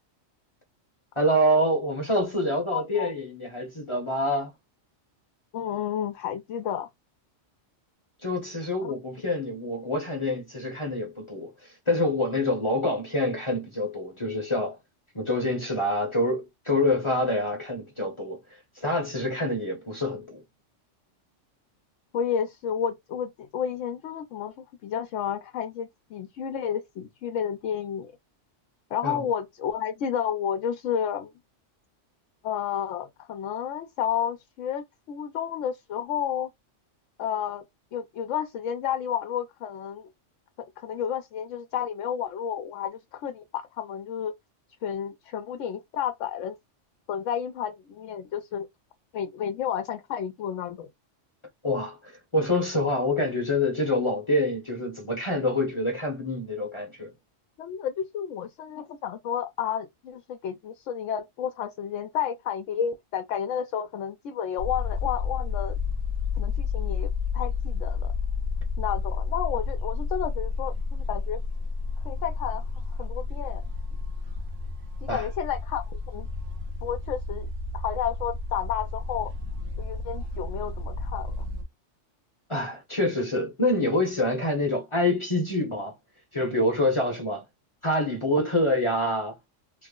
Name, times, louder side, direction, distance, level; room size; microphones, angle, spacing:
voice 1, 1.2-4.5 8.2-11.5 11.9-14.8 15.1-18.4 18.8-20.4 29.0-29.2 51.6-57.1 75.1-75.2 82.5-85.9 86.3-87.4 87.8-89.4, left 1 dB, 30° left, 0.7 m, -26 dB
voice 2, 2.7-3.1 5.5-6.9 22.1-28.1 28.9-31.3 32.4-36.5 37.2-37.6 37.9-40.1 40.8-44.3 44.8-46.6 47.1-48.7 49.1-50.9 57.6-65.8 66.3-68.1 68.8-71.4 72.0-73.6 75.0-76.3 76.8-79.3 79.8-81.5, left 8 dB, 80° left, 0.9 m, -31 dB
sound 1, 64.6-81.6, left 4 dB, 85° right, 1.1 m, -31 dB
3.1 x 2.0 x 3.6 m
omnidirectional pair, 1.3 m